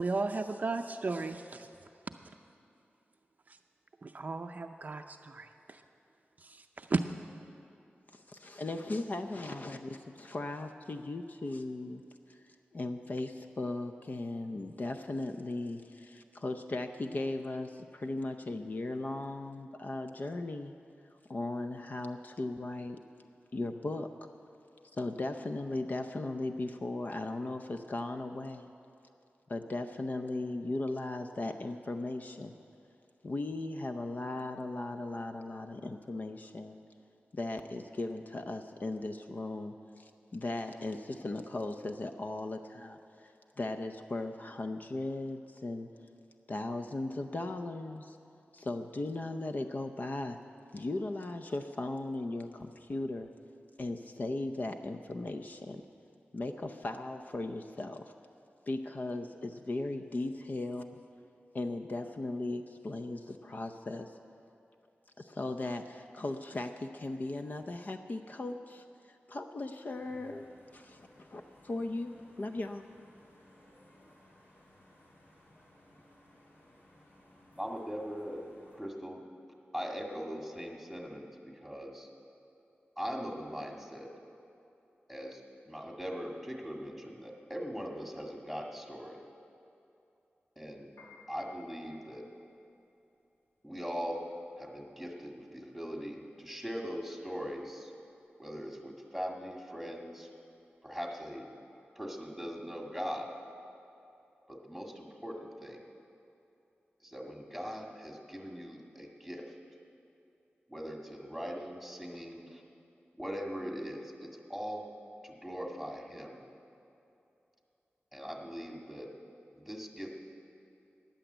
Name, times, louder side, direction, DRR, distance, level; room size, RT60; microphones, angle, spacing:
voice 1, 0.0-1.7 3.5-3.6 4.0-5.8 6.4-7.0, right 3 dB, 45° right, 6 dB, 0.5 m, -35 dB
voice 2, 8.1-12.0 12.3-20.7 21.3-23.0 23.5-24.1 25.0-28.7 29.5-32.5 33.2-36.8 37.3-43.3 43.6-45.9 46.5-48.2 48.5-50.4 50.7-53.3 53.8-55.8 56.3-58.1 58.7-60.9 61.5-64.1 65.2-70.5 70.7-72.8, left 2 dB, 45° left, 7 dB, 0.6 m, -37 dB
sound 1, 70.0-78.8, left 1 dB, 65° left, 3.1 m, -61 dB
voice 3, 77.5-79.2 79.7-82.1 83.0-84.1 85.1-85.4 85.7-89.2 90.6-90.9 91.3-92.3 93.6-94.3 94.6-97.9 98.4-100.3 100.8-101.5 102.0-103.3 104.5-105.8 107.0-109.6 110.7-112.6 113.2-114.9 115.2-116.4 118.1-119.1 119.5-120.1, equal, ahead, 0 dB, 1.9 m, -40 dB
Piano, 90.9-101.2, left 5 dB, 90° left, 3.2 m, -62 dB
15.0 x 10.5 x 8.0 m, 2.8 s
wide cardioid pair, 130°, 4 cm